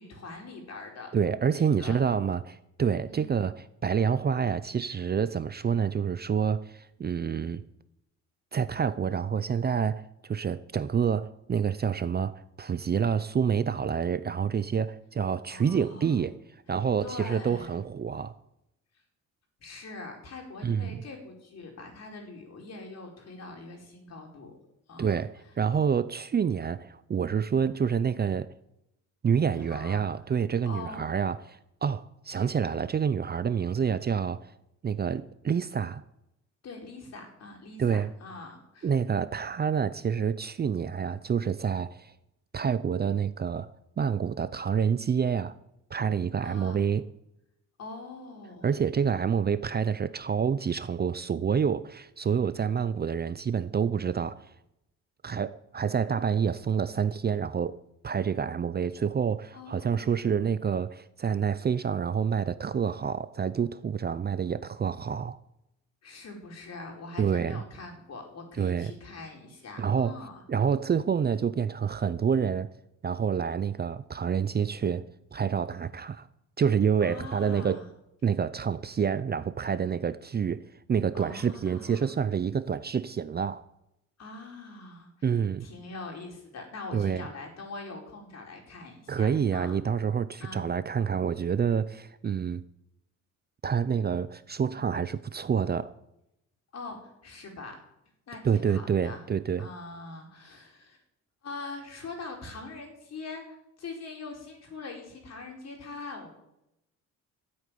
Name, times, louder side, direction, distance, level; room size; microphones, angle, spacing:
voice 1, 0.0-1.1 1.6-2.0 3.1-3.3 15.5-16.2 17.0-17.7 19.6-24.5 24.9-25.1 29.4-30.1 30.6-31.1 36.6-38.9 46.4-46.8 47.8-48.7 59.5-60.2 66.0-70.4 77.0-77.9 81.1-82.1 84.2-85.3 85.6-89.8 90.4-90.6 96.7-97.7 98.3-99.2 99.5-101.0 101.4-106.3, left 3 dB, 55° left, 4.9 m, -43 dB
voice 2, 1.1-7.6 8.5-16.4 16.7-18.3 20.6-21.0 25.0-28.5 29.2-34.5 34.8-36.0 37.8-38.1 38.8-42.1 42.5-43.7 44.0-45.5 45.9-47.0 48.6-54.5 55.2-57.8 58.0-65.4 67.2-67.6 68.6-68.9 69.8-70.2 70.5-72.7 73.0-75.0 75.3-76.3 76.6-77.8 78.2-80.6 80.9-83.6 85.2-85.7 86.9-87.2 89.1-92.6 93.6-95.9 98.4-99.7, right 7 dB, 30° right, 0.6 m, -28 dB
13.5 x 8.4 x 9.3 m
cardioid pair, 100°, 32 cm